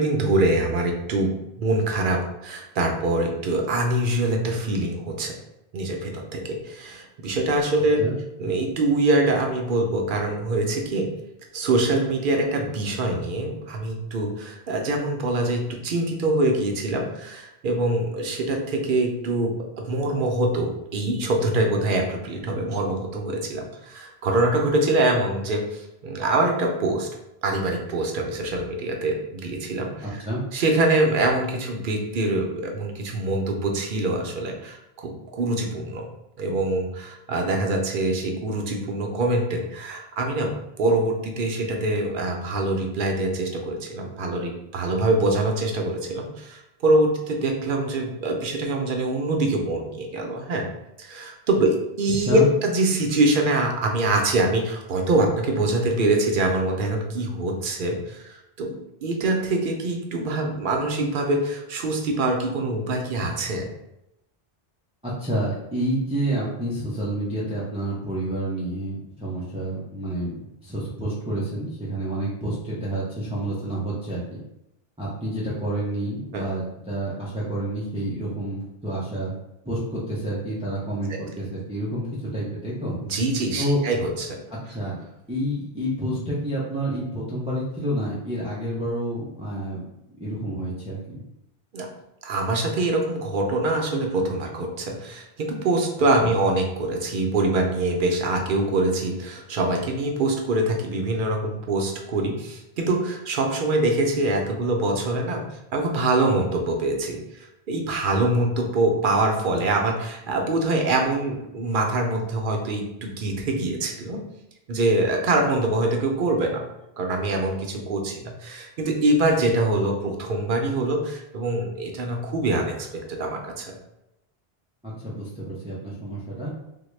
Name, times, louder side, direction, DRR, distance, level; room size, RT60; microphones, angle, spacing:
voice 1, 0.0-5.3 5.7-8.0 8.4-11.1 11.5-27.1 27.4-30.1 30.5-34.8 35.0-36.0 36.4-40.5 40.8-50.6 51.0-58.7 59.0-63.6 76.3-76.4 83.0-84.4 91.7-91.9 92.2-105.4 105.7-114.2 114.7-116.6 117.0-123.7, right 2 dB, 60° right, 2 dB, 0.7 m, -24 dB
voice 2, 65.0-70.3 70.6-74.4 75.0-79.3 79.7-83.0 83.6-83.8 84.5-85.0 85.3-89.8 90.2-91.2 96.2-96.3 124.8-126.5, right 1 dB, 10° right, -7 dB, 0.4 m, -29 dB
3.6 x 2.2 x 3.1 m, 0.87 s
omnidirectional pair, 1.0 m